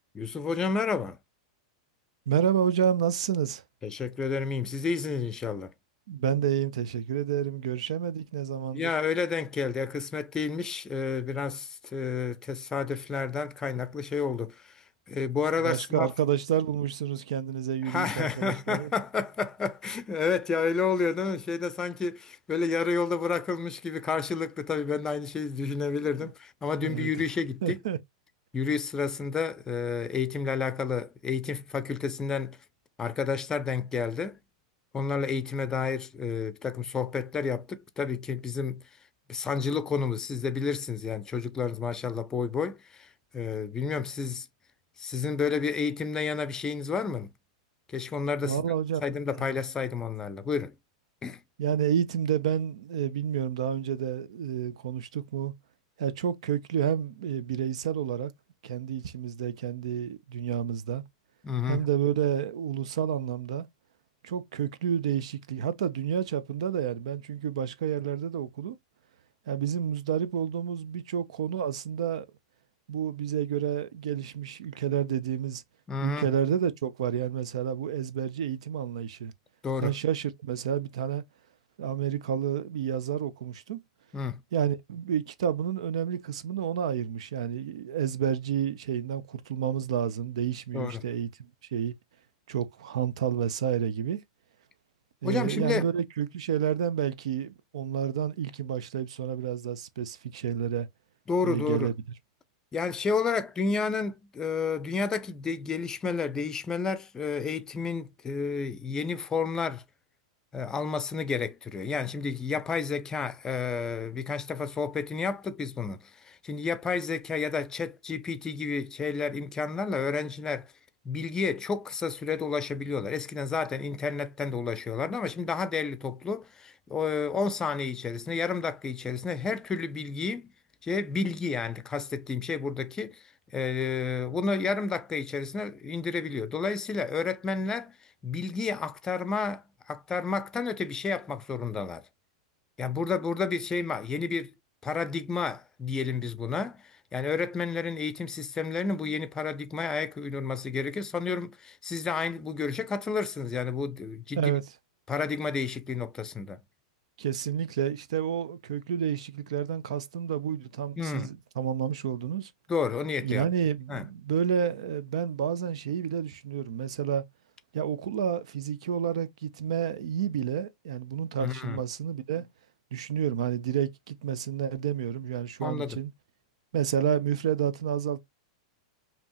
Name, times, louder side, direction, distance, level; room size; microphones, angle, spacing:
voice 1, 0.1-1.2 3.8-5.7 8.7-16.1 17.8-27.8 28.5-32.6 33.0-34.4 34.9-38.8 39.3-44.5 45.0-47.3 47.9-48.6 49.0-50.7 51.2-51.4 61.4-61.9 75.9-76.3 79.6-79.9 84.1-84.4 90.7-91.0 95.2-95.9 101.3-101.9 102.7-109.8 110.5-120.7 121.1-130.5 130.8-133.2 133.5-137.9 138.2-142.0 142.8-144.5 144.8-154.6 155.1-156.6 161.0-161.3 162.7-163.5 163.9-164.1 171.4-171.8 175.6-176.0, left 5 dB, 20° left, 0.5 m, -31 dB
voice 2, 2.3-3.6 6.1-8.9 15.6-18.9 26.2-26.3 26.8-27.1 27.6-28.0 48.4-49.0 51.6-55.5 56.0-58.3 58.6-61.0 61.6-63.7 64.2-68.8 69.5-72.3 72.9-75.6 76.0-79.3 79.8-81.2 81.8-83.8 84.5-91.9 92.5-94.2 95.2-100.9 101.4-101.9 154.4-154.6 157.2-162.5 163.2-167.2 167.7-172.5 172.9-176.1 176.7-178.2, right 9 dB, 75° right, 0.7 m, -29 dB
5.2 x 2.9 x 2.9 m
hypercardioid pair, 130°, 3 cm